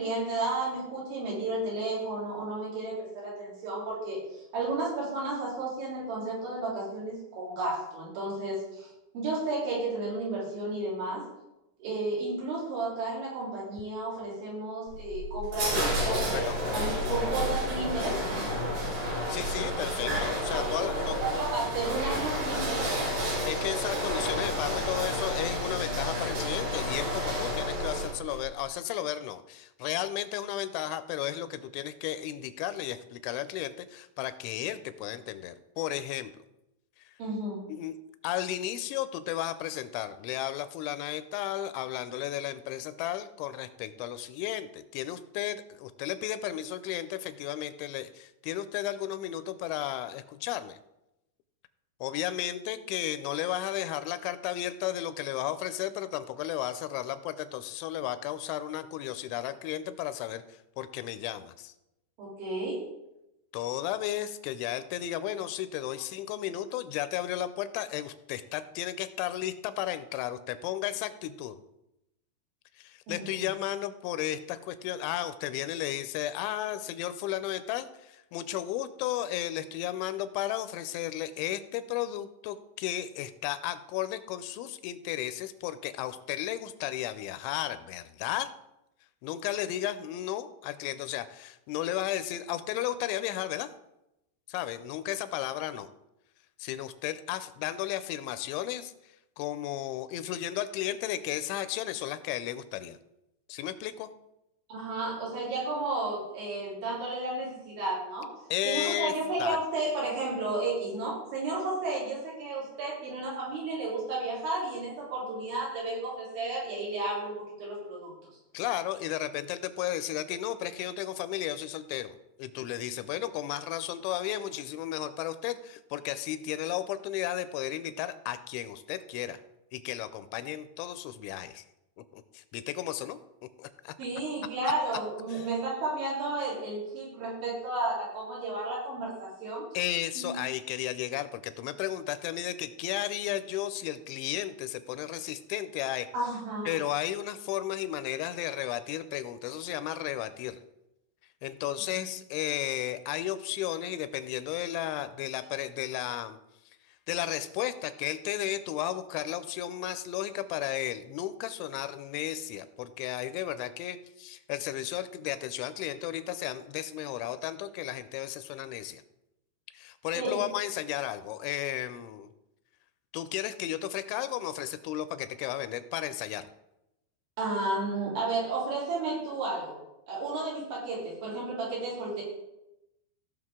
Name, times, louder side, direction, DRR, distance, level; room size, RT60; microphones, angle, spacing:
voice 1, 0.0-11.2 11.8-18.3 20.5-20.6 21.3-22.9 37.2-37.6 62.2-62.9 73.1-73.5 104.7-108.3 108.7-118.1 134.0-139.7 140.2-140.4 146.1-146.7 151.9-152.0 170.1-170.4 177.4-179.8 180.1-182.2, right 2 dB, 75° right, -5 dB, 5.7 m, -32 dB
sound 1, 14.9-28.4, equal, 55° right, 5.1 m, -31 dB
voice 2, 19.3-21.2 23.4-36.3 37.7-37.9 38.2-50.8 52.0-60.4 60.8-61.7 63.5-71.6 72.8-88.5 89.2-93.7 94.5-95.9 96.6-98.9 99.4-103.0 103.5-104.1 108.5-109.1 109.4-109.6 118.5-129.4 129.7-131.6 132.1-133.2 133.6-133.9 135.3-135.5 139.7-146.1 146.7-150.6 151.4-156.4 157.1-169.0 169.7-172.3 173.1-176.5, left 13 dB, 85° left, 13 dB, 3.0 m, -34 dB
16.5 x 6.1 x 3.7 m, 0.88 s
omnidirectional pair, 5.3 m